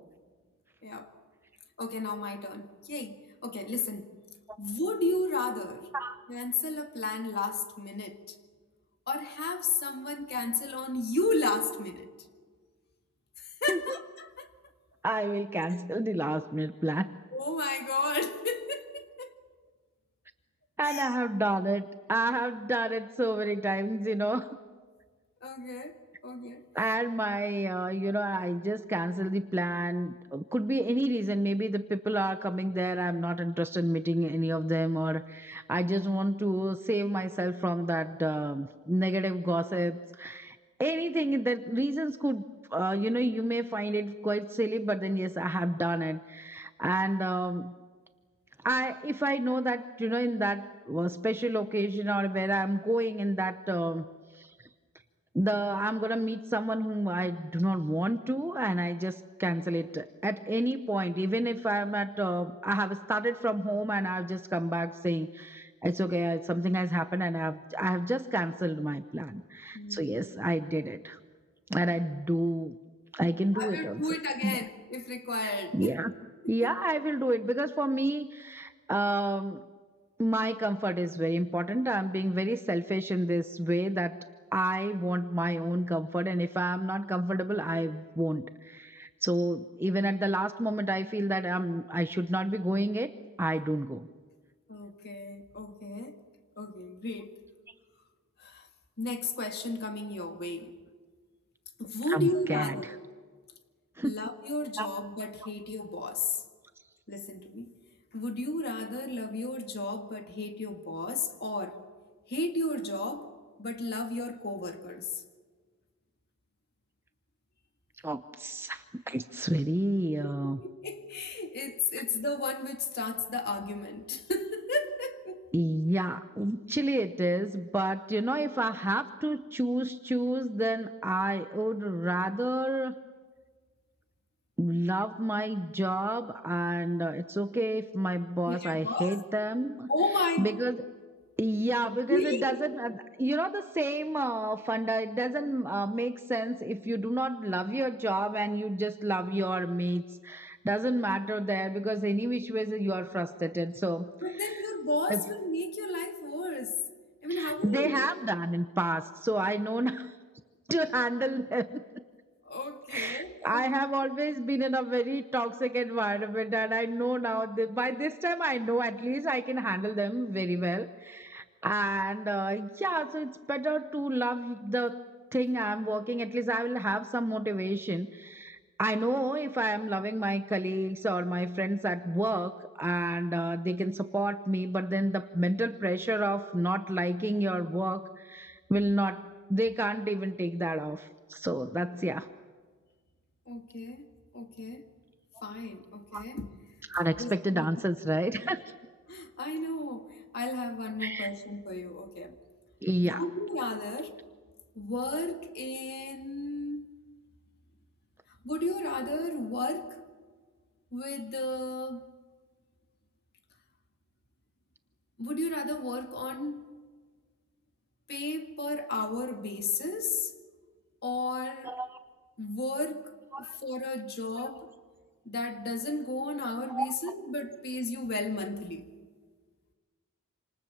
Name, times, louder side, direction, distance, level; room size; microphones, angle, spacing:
voice 1, 1.8-3.2 3.4-4.0 4.6-5.9 6.3-8.4 9.1-12.1 13.6-14.5 17.3-19.3 20.8-21.1 25.4-26.0 26.2-26.6 69.7-70.2 73.5-76.0 76.6-76.7 94.7-96.1 96.6-97.3 98.4-98.7 99.0-100.7 101.8-103.0 104.0-106.4 107.1-107.7 108.1-111.8 112.3-113.3 113.6-115.1 120.2-125.4 138.5-139.2 139.9-140.5 142.1-142.6 154.2-156.7 157.2-158.1 162.4-163.8 193.5-194.1 194.3-194.8 195.4-196.5 197.2-197.6 199.1-202.4 203.0-204.1 204.8-206.9 208.4-210.0 210.9-212.1 215.2-216.7 218.1-220.3 221.0-221.7 222.4-223.0 223.4-224.7 225.3-228.8, left 2 dB, 45° left, 2.0 m, -33 dB
voice 2, 13.7-14.0 15.0-17.1 20.8-24.6 26.7-42.4 42.7-47.7 48.6-54.1 54.3-54.5 55.3-71.2 71.7-72.7 73.1-74.0 74.4-74.6 75.4-76.1 76.5-79.7 80.2-84.2 84.5-93.1 93.4-94.1 102.1-102.8 104.0-104.1 104.8-104.9 118.0-120.6 125.5-133.0 134.6-139.9 140.4-140.8 141.4-154.1 154.4-154.6 155.1-155.2 157.3-160.1 160.7-161.8 162.9-175.0 175.3-192.3 196.1-196.2 196.9-198.6 201.0-201.3 202.8-203.2 221.6-222.0 223.3-223.6 226.7-226.9, right 1 dB, 10° right, 0.7 m, -30 dB
28.5 x 27.0 x 7.2 m
head